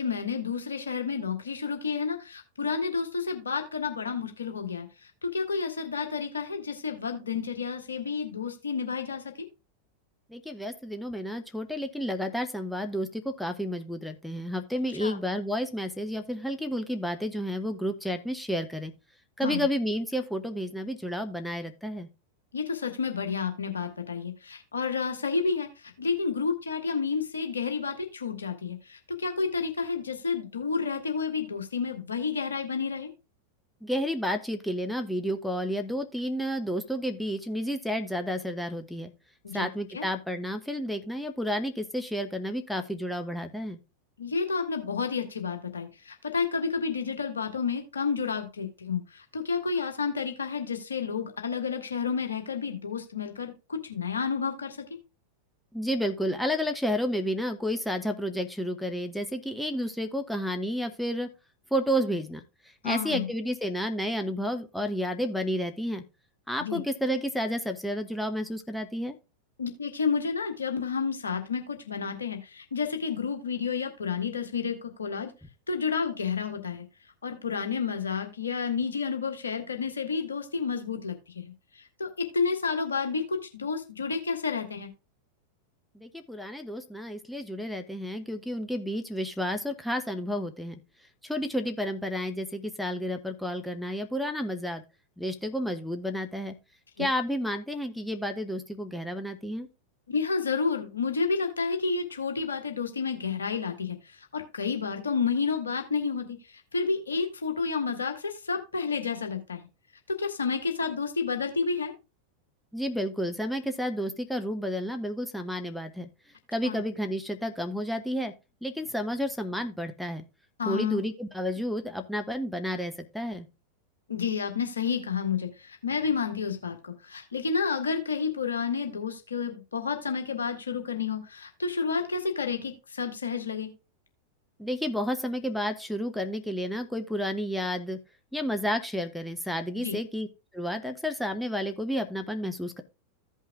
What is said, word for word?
मैंने दूसरे शहर में नौकरी शुरू की है ना, पुराने दोस्तों से बात करना बड़ा मुश्किल हो गया है। तो क्या कोई असरदार तरीका है जिससे वक्त दिनचर्या से भी दोस्ती निभाई जा सके? देखिए, व्यस्त दिनों में ना छोटे लेकिन लगातार संवाद दोस्ती को काफी मजबूत रखते हैं। हफ्ते में अच्छा। एक बार वॉइस मैसेज या फिर हल्की फुल्की बातें जो हैं वो ग्रुप चैट में शेयर करें। कभी हाँ, कभी मीम्स या फोटो भेजना भी जुड़ाव बनाए रखता है। ये तो सच में बढ़िया आपने बात बताई है और अ, सही भी है। लेकिन ग्रुप चैट या मीम से गहरी बातें छूट जाती है। तो क्या कोई तरीका है जिससे दूर रहते हुए भी दोस्ती में वही गहराई बनी रहे? गहरी बातचीत के लिए ना वीडियो कॉल या दो तीन दोस्तों के बीच निजी चैट ज्यादा असरदार होती है। जी साथ में ठीक है। किताब पढ़ना, फिल्म देखना या पुराने किस्से शेयर करना भी काफी जुड़ाव बढ़ाता है। ये तो आपने बहुत ही अच्छी बात बताई। पता है कभी-कभी डिजिटल बातों में कम जुड़ाव देखती हूँ। तो क्या कोई आसान तरीका है जिससे लोग अलग-अलग शहरों में रहकर भी दोस्त मिलकर कुछ नया अनुभव कर सकें? जी बिल्कुल, अलग-अलग शहरों में भी ना कोई साझा प्रोजेक्ट शुरू करे, जैसे कि एक दूसरे को कहानी या फिर फोटोज़ भेजना। ऐसी हाँ, एक्टिविटी से ना नए अनुभव और यादें बनी रहती हैं। आपको जी। किस तरह की साझा सबसे ज़्यादा जुड़ाव महसूस कराती है? देखिए मुझे ना जब हम साथ में कुछ बनाते हैं, जैसे कि ग्रुप वीडियो या पुरानी तस्वीरें को कोलाज, तो जुड़ाव गहरा होता है और पुराने मज़ाक या निजी अनुभव शेयर करने से भी दोस्ती मज़बूत लगती है। तो इतने सालों बाद भी कुछ दोस्त जुड़े कैसे रहते हैं? देखिए, पुराने दोस्त ना इसलिए जुड़े रहते हैं क्योंकि उनके बीच विश्वास और खास अनुभव होते हैं। छोटी-छोटी परंपराएं जैसे कि सालगिरह पर कॉल करना या पुराना मज़ाक रिश्ते को मजबूत बनाता है। क्या आप भी मानते हैं कि ये बातें दोस्ती को गहरा बनाती हैं? जी हाँ, ज़रूर। मुझे भी लगता है कि ये छोटी बातें दोस्ती में गहराई लाती है और कई बार तो महीनों बात नहीं होती, फिर भी एक फ़ोटो या मज़ाक से सब पहले जैसा लगता है। तो क्या समय के साथ दोस्ती बदलती भी है? जी बिल्कुल, समय के साथ दोस्ती का रूप बदलना बिल्कुल सामान्य बात है। अच्छा। कभी-कभी घनिष्ठता कम हो जाती है, लेकिन समझ और सम्मान बढ़ता है। थोड़ी हाँ, दूरी के बावजूद अपनापन बना रह सकता है। जी, आपने सही कहा मुझे। मैं भी मानती हूँ उस बात को। लेकिन ना अगर कहीं पुराने दोस्त के बहुत समय के बाद शुरू करनी हो, तो शुरुआत कैसे करें कि सब सहज लगे? देखिए, बहुत समय के बाद शुरू करने के लिए ना कोई पुरानी याद या मज़ाक शेयर करें। सादगी से जी। की शुरुआत अक्सर सामने वाले को भी अपनापन महसूस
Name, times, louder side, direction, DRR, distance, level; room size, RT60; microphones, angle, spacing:
voice 1, 0.0-9.5 15.0-15.2 19.4-19.7 22.5-33.1 39.4-39.7 39.9-40.0 44.2-54.8 62.8-63.3 66.6-66.8 69.6-75.3 75.7-76.8 77.2-84.9 100.1-109.6 110.1-111.9 116.6-116.8 120.6-121.0 124.1-133.7 139.8-140.0, left 5 dB, 70° left, 6 dB, 1.4 m, -30 dB
voice 2, 10.3-18.9 19.4-22.1 33.8-39.1 39.5-43.8 55.7-61.3 61.7-62.4 62.8-66.0 66.5-69.2 85.9-90.8 91.2-94.8 95.2-96.5 97.0-99.7 112.7-116.1 116.5-118.3 118.6-120.2 120.7-123.5 134.6-138.0 138.3-140.3 140.5-142.8, equal, ahead, 6 dB, 0.7 m, -31 dB
15.0 x 5.5 x 2.3 m, 0.28 s
figure-of-eight pair, 90°, 0 cm